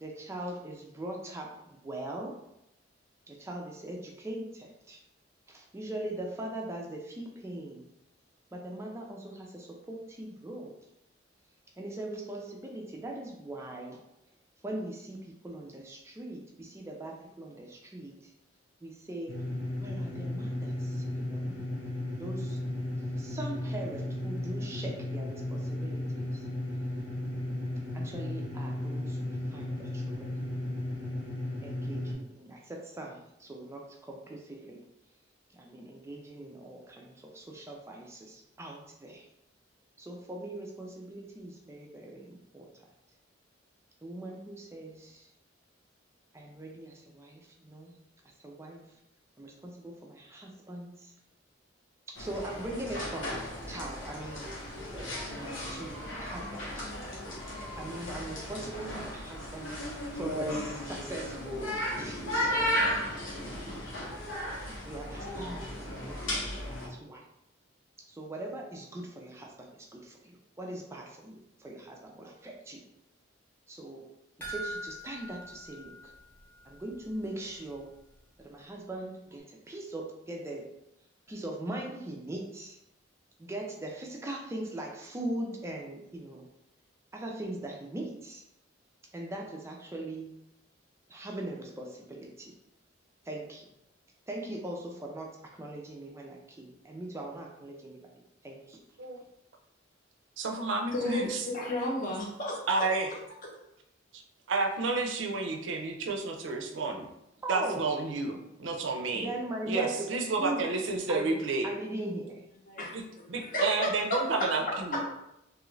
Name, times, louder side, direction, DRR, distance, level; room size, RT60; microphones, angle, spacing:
voice 1, 0.0-2.4 3.3-5.0 5.5-7.8 8.5-10.7 11.8-14.0 14.6-18.3 18.8-19.4 19.8-21.6 22.2-22.6 23.2-26.4 27.9-30.4 31.6-34.8 35.5-39.3 40.0-42.7 44.0-45.3 46.3-48.0 48.4-49.0 49.4-51.1 52.1-53.3 53.7-54.5 54.9-56.9 57.7-62.6 63.3-63.6 64.5-67.2 68.1-72.8 73.7-74.1 74.5-76.1 76.6-77.9 78.4-80.7 81.3-82.8 83.4-86.5 87.1-88.4 89.1-90.3 91.1-92.5 93.2-93.7 94.3-98.1 98.4-98.8 107.4-107.9 109.1-110.1 110.4-110.6 111.1-111.3 111.6-112.4, right 1 dB, 15° right, 0 dB, 0.3 m, -41 dB
sound 1, 19.3-32.1, left 1 dB, 65° left, 1.1 m, -35 dB
sound 2, 52.2-66.9, left 1 dB, 85° left, 0.9 m, -35 dB
sound 3, 74.4-76.9 77.2-77.3 77.8-77.9, right 1 dB, 10° left, 0.9 m, -43 dB
voice 2, 100.4-101.4 102.7-103.1 104.1-104.2 104.5-107.1 107.5-109.3 109.7-111.7 112.9-113.0 113.3-115.0, right 3 dB, 75° right, 3 dB, 0.5 m, -30 dB
voice 3, 100.9-102.6 112.7-113.0 113.5-114.2 114.9-115.0, left 1 dB, 45° left, -2 dB, 0.8 m, -32 dB
3.0 x 2.4 x 3.1 m, 0.83 s
head